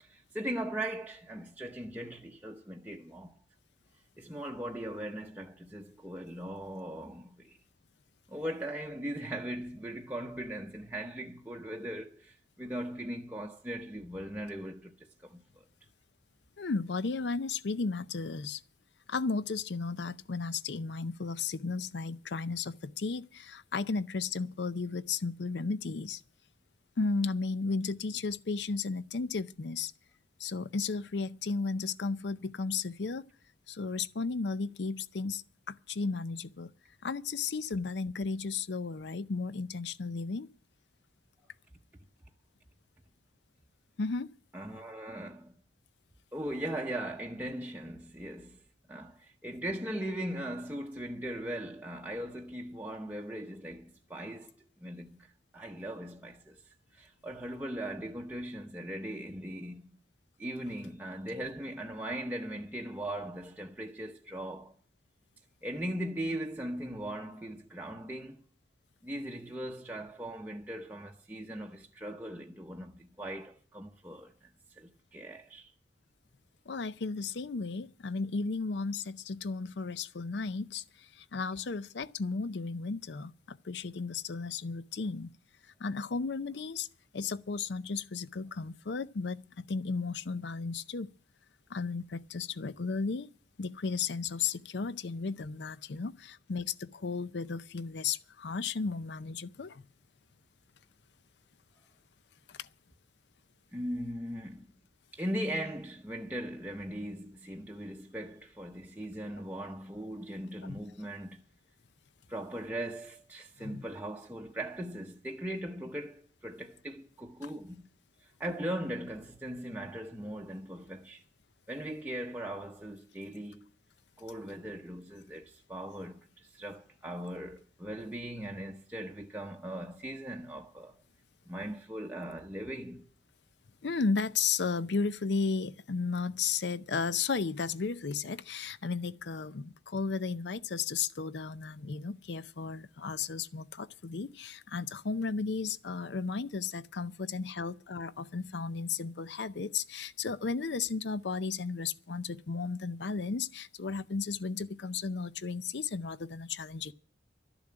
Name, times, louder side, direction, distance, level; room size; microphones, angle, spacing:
voice 1, 0.0-3.4 4.2-7.6 8.3-15.7 44.5-45.5 46.3-48.6 48.9-54.5 54.8-56.6 56.9-60.0 60.4-64.7 65.6-68.4 69.0-75.7 103.7-104.7 105.1-111.4 112.3-117.9 118.2-121.2 121.7-123.7 124.2-130.9 131.5-133.1, right 1 dB, 10° right, 0.8 m, -39 dB
voice 2, 16.6-18.6 19.1-26.2 27.0-29.9 30.4-33.2 33.7-36.7 37.0-40.5 44.0-44.3 62.1-62.2 76.7-85.3 85.8-86.9 87.1-91.1 91.7-93.3 93.6-99.8 102.5-102.7 110.6-110.8 113.6-113.9 117.4-117.5 133.8-156.9, left 4 dB, 70° left, 0.6 m, -34 dB
12.5 x 7.1 x 9.8 m
head